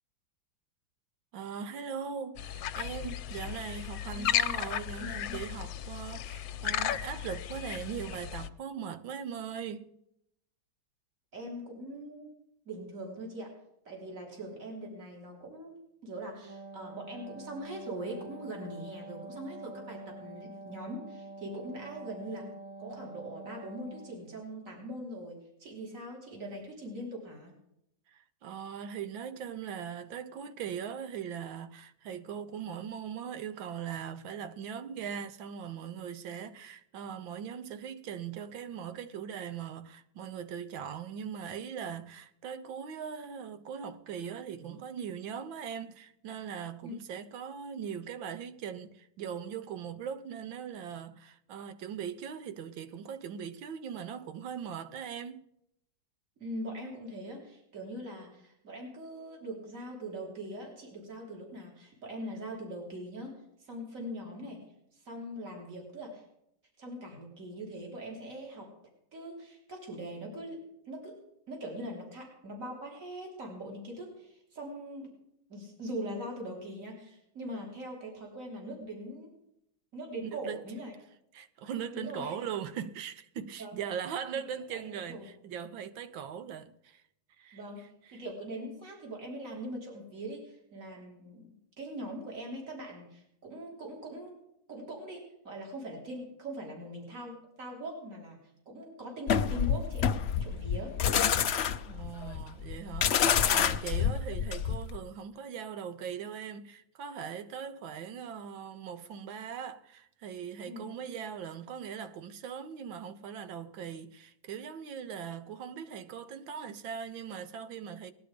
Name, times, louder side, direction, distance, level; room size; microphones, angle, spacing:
voice 1, 1.3-9.9 28.1-55.4 80.2-80.6 81.3-87.0 87.4-87.6 88.1-88.2 101.8-118.1, right 7 dB, 90° right, 1.7 m, -40 dB
sound 1, 2.4-8.5, left 11 dB, 90° left, 1.5 m, -34 dB
voice 2, 11.3-12.3 12.7-13.5 13.9-15.8 16.0-22.5 22.8-27.5 46.8-46.9 56.4-63.3 63.6-64.6 64.9-66.2 66.8-68.7 69.1-70.6 70.9-71.2 71.5-75.1 75.5-79.3 79.9-80.9 81.9-82.4 83.6-83.8 84.7-85.3 87.5-87.8 88.1-91.5 91.8-94.4 94.7-98.4 98.7-100.9 110.6-110.9, right 1 dB, 45° right, 3.8 m, -41 dB
Wind instrument woodwind instrument, 16.3-24.3, right 2 dB, 75° right, 2.2 m, -46 dB
sound 2, 99.3-105.0, left 8 dB, 70° left, 0.6 m, -27 dB
19.0 x 11.5 x 5.1 m
omnidirectional pair, 2.0 m